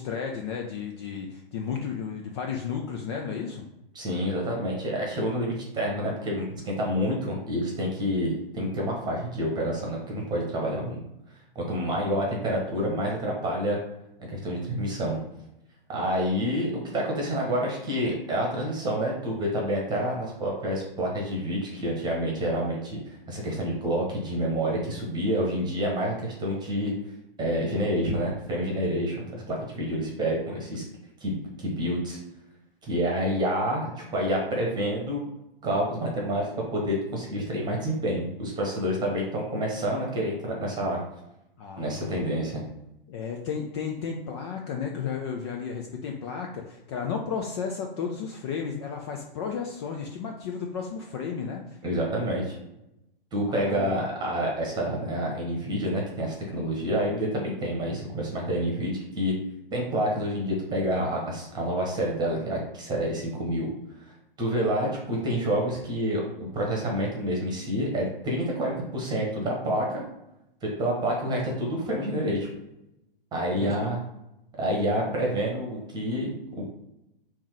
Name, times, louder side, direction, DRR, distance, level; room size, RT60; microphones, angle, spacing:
voice 1, 0.0-3.6 11.9-12.0 41.6-42.4 43.1-51.8 53.5-53.9 73.5-73.7, left 6 dB, 30° left, 2 dB, 0.4 m, -33 dB
voice 2, 3.9-11.0 11.5-13.8 14.2-15.2 15.9-26.9 27.4-30.8 31.2-32.2 32.8-35.2 35.6-41.0 41.8-42.6 51.8-52.6 53.3-59.3 59.7-63.7 64.0-64.1 64.4-70.1 70.6-72.5 73.3-74.0 74.6-76.6, equal, 15° right, -1 dB, 1.1 m, -28 dB
3.6 x 2.9 x 4.7 m, 0.87 s
figure-of-eight pair, 115°, 29 cm